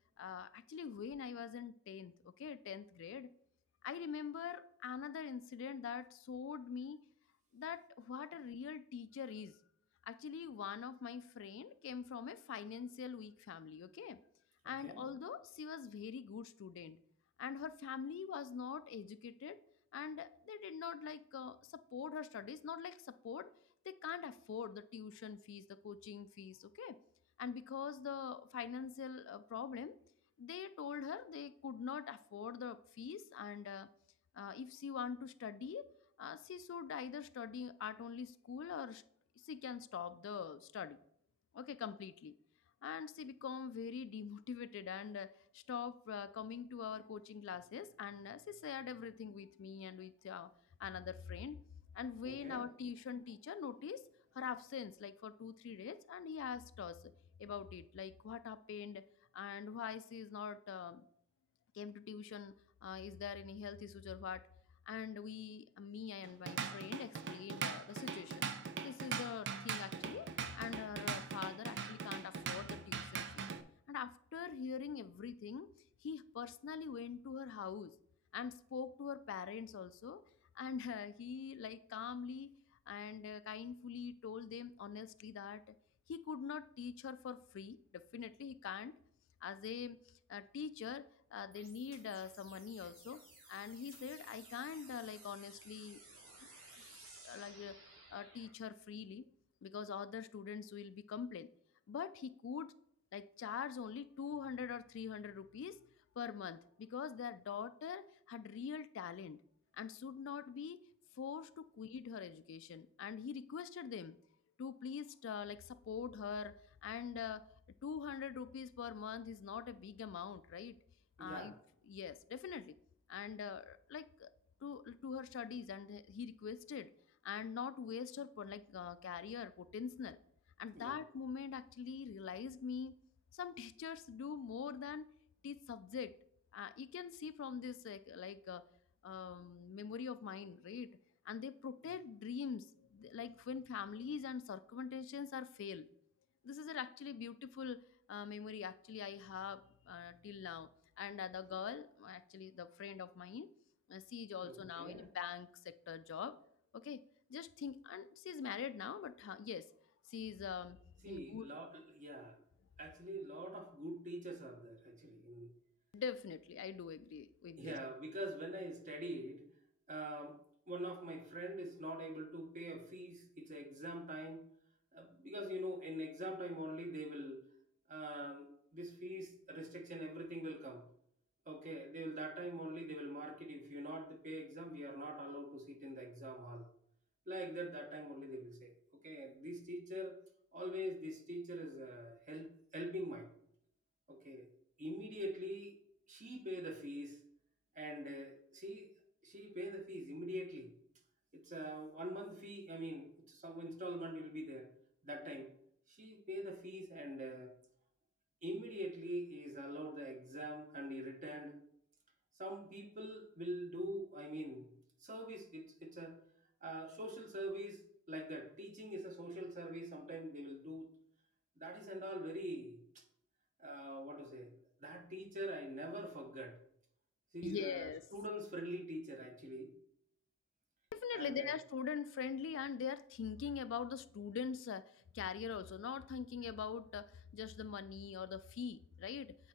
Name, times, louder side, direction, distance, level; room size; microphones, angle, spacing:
voice 1, 0.2-3.3 3.8-7.0 7.5-9.6 10.1-14.2 14.6-17.0 17.4-19.6 19.9-23.5 23.9-27.0 27.4-30.0 30.4-33.9 34.3-35.9 36.2-39.0 39.4-41.0 41.5-42.3 42.8-50.5 50.8-51.6 51.9-54.0 54.3-57.1 57.4-59.0 59.3-61.1 61.7-62.5 62.8-64.4 64.9-68.5 68.8-73.5 73.9-75.7 76.0-77.9 78.3-80.2 80.6-82.5 82.9-85.8 86.1-88.9 89.4-90.0 90.3-91.0 91.3-93.2 93.5-96.0 97.2-97.8 98.1-99.3 99.6-101.5 101.9-102.7 103.1-105.8 106.2-109.4 109.8-110.8 111.2-114.2 114.6-117.5 117.8-120.8 121.2-121.5 121.9-122.7 123.1-124.3 124.6-126.9 127.2-130.2 130.6-133.0 133.3-135.1 135.4-136.1 136.5-138.7 139.0-140.9 141.3-145.9 146.4-147.8 148.1-150.7 151.0-153.5 153.9-156.4 156.7-157.0 157.3-159.7 160.1-160.8 161.1-161.5 165.9-167.8 227.4-228.0 230.9-239.3, left 7 dB, 65° left, 0.3 m, -44 dB
voice 2, 52.2-52.7 121.2-121.5 130.7-130.9 154.4-155.1 161.0-162.4 162.8-165.5 167.6-169.4 169.9-170.4 170.7-174.4 174.9-177.4 177.9-180.8 181.5-186.6 187.3-188.7 189.0-190.2 190.5-193.3 194.1-194.5 194.8-195.7 196.1-197.2 197.7-198.9 199.2-200.7 201.3-204.7 205.0-205.5 205.9-207.5 208.4-211.6 212.4-214.7 215.0-216.2 216.6-217.8 218.1-220.9 221.6-223.0 223.6-224.5 224.8-226.6 227.3-229.7 231.1-231.5, equal, 40° right, 1.1 m, -45 dB
Drum kit / Drum, 66.2-73.6, right 6 dB, 60° right, 0.5 m, -41 dB
sound 1, 91.5-98.5, right 2 dB, 80° right, 2.5 m, -58 dB
8.2 x 4.4 x 4.3 m
head